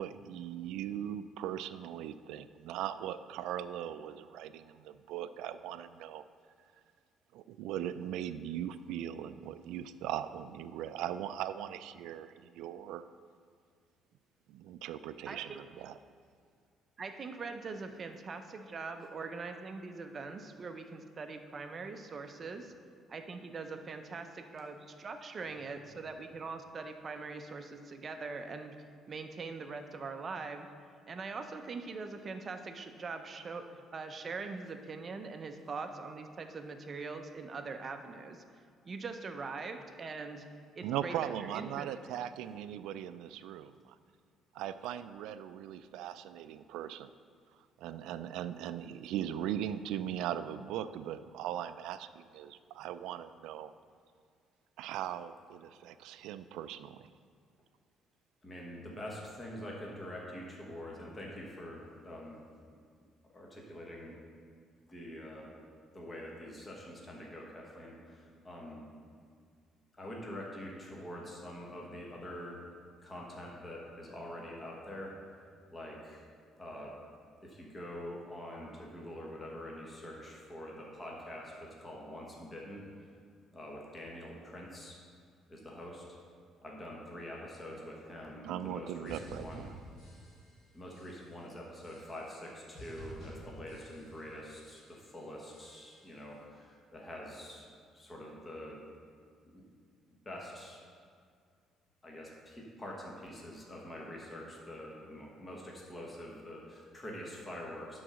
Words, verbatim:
what you personally think, not what Carla was writing in the book. I want to know what it made you feel and what you thought when you read. I want, I want to hear your interpretation think, of that. I think Red does a fantastic job organizing these events where we can study primary sources. I think he does a fantastic job of structuring it so that we can all study primary sources together and maintain the rest of our lives. And I also think he does a fantastic sh job show, uh, sharing his opinion and his thoughts on these types of materials in other avenues. You just arrived, and it's no great problem. I'm not attacking anybody in this room. I find Red a really fascinating person. And, and, and, and he's reading to me out of a book, but all I'm asking is I want to know how it affects him personally. I mean, the best things I could direct you towards, and thank you for um, articulating the, uh, the way that these sessions tend to go, Kathleen. Um, I would direct you towards some of the other content that is already out there, like uh, if you go on to Google or whatever and you search for the podcast that's called Once Bitten, uh, with Daniel Prince is the host. I've done three episodes with him. I'm the most recent one. The most recent one is episode five sixty-two. That's the latest and greatest, the fullest, you know, that has sort of the best, I guess, parts and pieces of my research, the most explosive, the prettiest fireworks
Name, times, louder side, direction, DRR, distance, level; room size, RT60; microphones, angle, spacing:
voice 1, 0.0-6.2 7.3-13.0 14.5-16.0 40.8-44.0 44.5-47.1 47.8-53.7 54.8-57.1 88.4-89.8, right 10 dB, 85° right, 12 dB, 0.3 m, -39 dB
voice 2, 15.3-15.6 17.0-22.7 23.1-28.8 29.1-30.7 31.1-33.6 33.9-38.4 38.9-40.4 40.8-42.2, right 4 dB, 30° right, 7 dB, 0.6 m, -42 dB
voice 3, 58.4-62.4 63.3-64.1 64.9-65.5 65.9-68.8 70.0-72.6 73.0-75.1 75.7-76.2 76.6-77.0 77.4-82.8 83.5-85.0 85.5-86.2 86.6-89.7 90.7-97.7 97.9-98.8 99.5-99.6 100.2-100.8 102.0-108.0, left 1 dB, 15° left, -2 dB, 1.2 m, -45 dB
sound 1, 89.0-90.6 90.9-91.4 91.8-92.5 92.7-94.3 94.6-95.1 95.5-96.1, equal, 45° left, 2.5 m, -51 dB
11.0 x 3.9 x 6.3 m, 2.1 s
cardioid pair, 150°, 0 cm